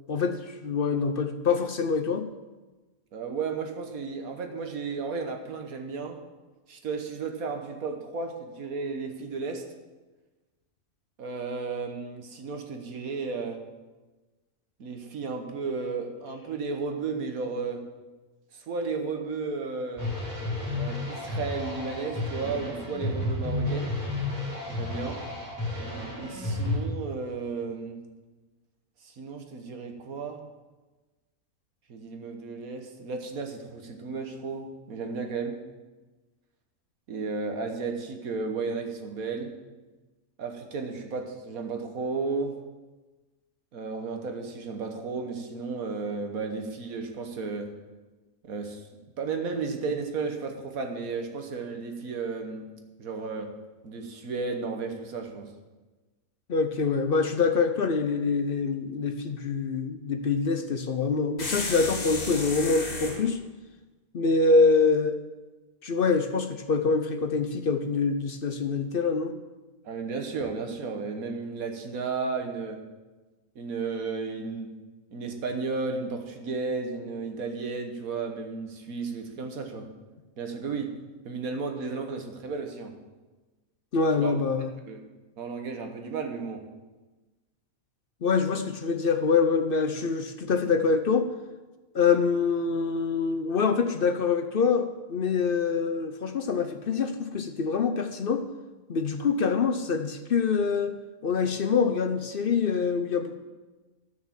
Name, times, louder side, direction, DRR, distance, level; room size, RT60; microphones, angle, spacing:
voice 1, 0.1-2.3 56.5-63.4 64.1-65.2 65.8-69.3 83.9-84.7 88.2-91.3 91.9-98.4 98.9-101.0 101.2-103.4, left 5 dB, 50° left, 7 dB, 0.7 m, -25 dB
voice 2, 3.1-6.2 6.7-9.7 11.2-13.6 14.8-17.9 18.5-20.1 20.7-24.0 24.7-25.2 26.2-28.0 29.0-30.4 31.9-35.6 37.1-39.5 40.4-42.6 43.7-47.7 48.4-48.9 49.2-52.7 53.0-53.6 53.8-55.5 69.8-72.8 73.5-74.7 75.1-79.9 80.4-81.0 81.2-83.0 84.2-84.4 84.9-85.1 85.4-86.6, right 4 dB, 75° right, 4 dB, 1.7 m, -33 dB
sound 1, 20.0-26.8, left 2 dB, 10° right, 3.1 m, -32 dB
sound 2, 61.4-63.2, left 2 dB, 70° left, 2.5 m, -33 dB
11.5 x 6.4 x 7.3 m, 1.2 s
omnidirectional pair, 1.5 m